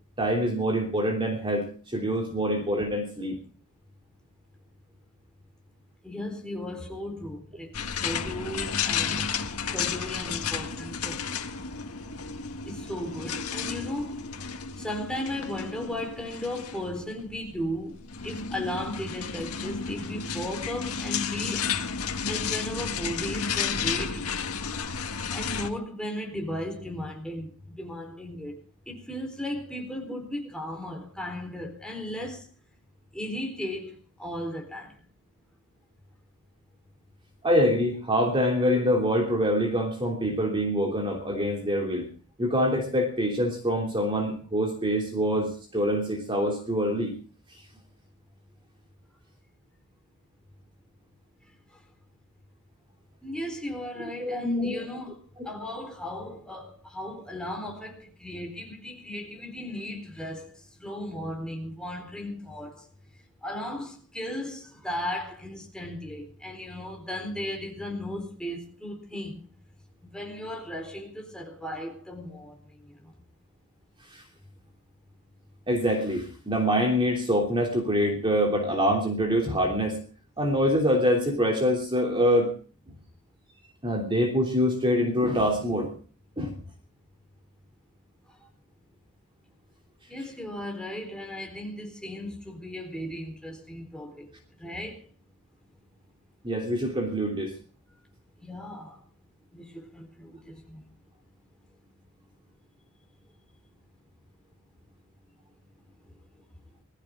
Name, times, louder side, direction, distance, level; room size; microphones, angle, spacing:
voice 1, 0.2-3.4 37.4-42.1 42.4-47.1 54.2-54.8 74.1-74.2 75.7-80.0 80.4-82.5 83.8-85.9 86.4-86.6 96.4-97.5, equal, 20° right, 3.2 m, -25 dB
voice 2, 6.0-11.3 12.6-14.2 14.8-21.7 22.2-24.4 25.3-28.6 28.9-32.5 33.1-35.0 51.7-51.8 53.2-55.2 55.4-62.9 63.4-69.4 70.0-73.2 88.3-88.5 90.1-95.1 97.9-98.0 98.4-99.0 99.5-100.8 106.3-106.8, left 1 dB, 5° left, 4.1 m, -36 dB
sound 1, 7.7-25.7, left 6 dB, 80° left, 1.8 m, -32 dB
20.5 x 15.5 x 3.8 m
head